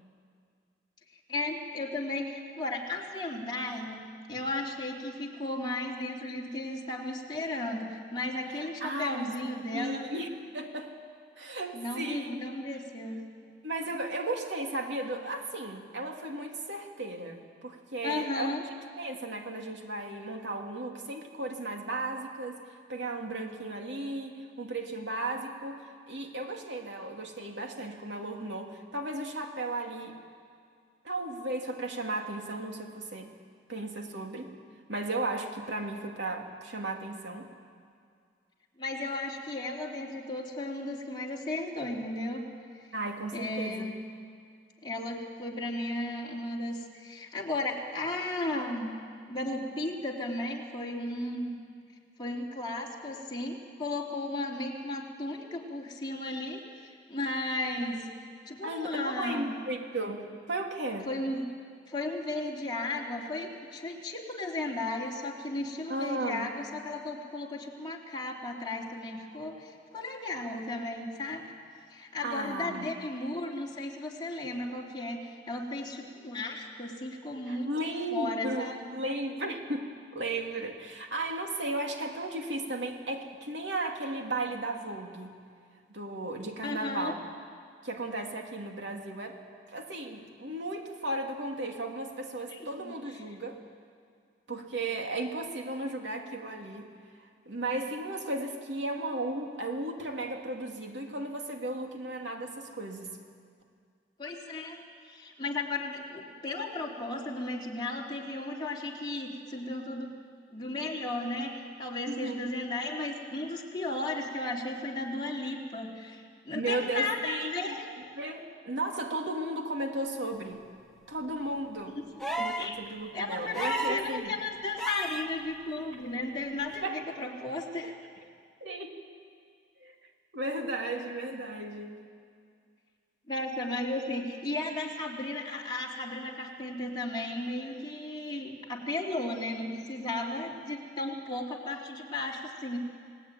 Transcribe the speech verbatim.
É, eu também. Agora, a Zendaya, eu achei que ficou mais dentro ali do que eles estavam esperando. Mas aquele Ai, chapéuzinho dela sim, não me, sim. não me desceu. Mas eu, eu gostei, sabia? Do, assim, ela foi muito certeira, porque é o que a Aham, gente pensa, né? Quando a gente vai montar algum look, sempre cores mais básicas, pegar um branquinho ali, um pretinho básico. E eu gostei dela, eu gostei bastante como ela ornou. Talvez o chapéu ali, talvez foi pra chamar a atenção, não sei o que você pensa sobre, mas eu acho que pra mim foi pra chamar a atenção. mas eu acho que ela, dentre todos, foi uma das que mais acertou, entendeu? Ai, com certeza. É, ela foi pra mim a- uma das. Agora, a da Lupita também foi um, foi um clássico, assim. Colocou uma, meio que uma túnica por cima ali, mas tipo Ai, eu não uma. lembro muito. Foi o quê? Foi um, foi um verde água, foi, foi tipo da Zendaya, só que no estilo verde Ah, água, só que ela colo- colocou tipo uma capa atrás também, ficou, ficou legal também, sabe? Agora, o da ah, Demi Moore, não sei se você lembra qual que é, ela fez tipo um arco, assim, ficou muito fora, lembro, sabe? lembro, lembro. Ai, não sei, eu acho que é tão difícil também. É que, que nem aquele baile da Vogue do, de Aham, carnaval que acontece aqui no Brasil. É, assim, muito fora do contexto. Algumas pessoas, todo mundo julga, porque é impossível não julgar aquilo ali. Mas tem umas coisas que é uma u- é ultra mega produzido e quando você vê o look não é nada dessas coisas. pois é. Mas agora, o- pela proposta do Met Gala, teve uma que eu achei que você me perguntou do, do melhor, né? Talvez seja da Uhum. Zendaya, mas um dos piores que eu achei foi da Dua Lipa. Não tem Meu Deus, nada a ver. sim. Meu- Nossa, todo mundo comentou sobre. Todo mundo comentou sobre o look Ela dela. foi Eu achei parecendo assim. aquelas dançarinas de clube, né? Não teve nada a ver com a proposta. Sim. Verdade, verdade. Nossa, mas assim, e a da Sabrina, a, a Sabrina Carpenter também meio que apelou, né? Não precisava de tão pouca parte de baixo assim.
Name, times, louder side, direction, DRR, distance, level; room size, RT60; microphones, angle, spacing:
voice 1, 1.3-10.1 11.7-13.2 18.0-18.6 38.8-42.4 43.3-43.9 44.8-48.9 49.3-51.6 52.2-58.1 58.5-59.5 61.1-61.4 61.9-71.4 71.9-77.7 78.1-78.8 86.6-87.1 92.5-92.9 104.2-110.1 110.5-111.5 111.8-117.8 122.6-122.8 123.1-127.9 133.3-142.8, left 2 dB, 25° left, -2 dB, 3.2 m, -35 dB
voice 2, 8.8-9.3 9.7-10.3 10.5-10.9 11.4-12.4 13.6-18.5 19.0-22.6 22.9-30.1 31.0-33.3 33.7-34.5 34.9-37.5 42.9-43.9 58.6-61.1 65.9-66.5 72.2-72.9 77.5-78.7 78.9-85.4 85.9-87.2 87.8-89.4 89.7-93.6 94.5-96.9 97.5-103.2 112.1-112.4 116.5-117.7 118.1-120.6 121.1-122.0 122.4-124.3 126.8-127.0 128.6-129.0 129.8-129.9 130.3-132.0, right 2 dB, 80° right, 2 dB, 2.9 m, -35 dB
High tritone slides up, 122.2-122.7 123.5-124.0 124.8-125.3 126.7-126.8, right 1 dB, ahead, 1.1 m, -32 dB
29.0 x 19.0 x 9.2 m, 2.2 s
head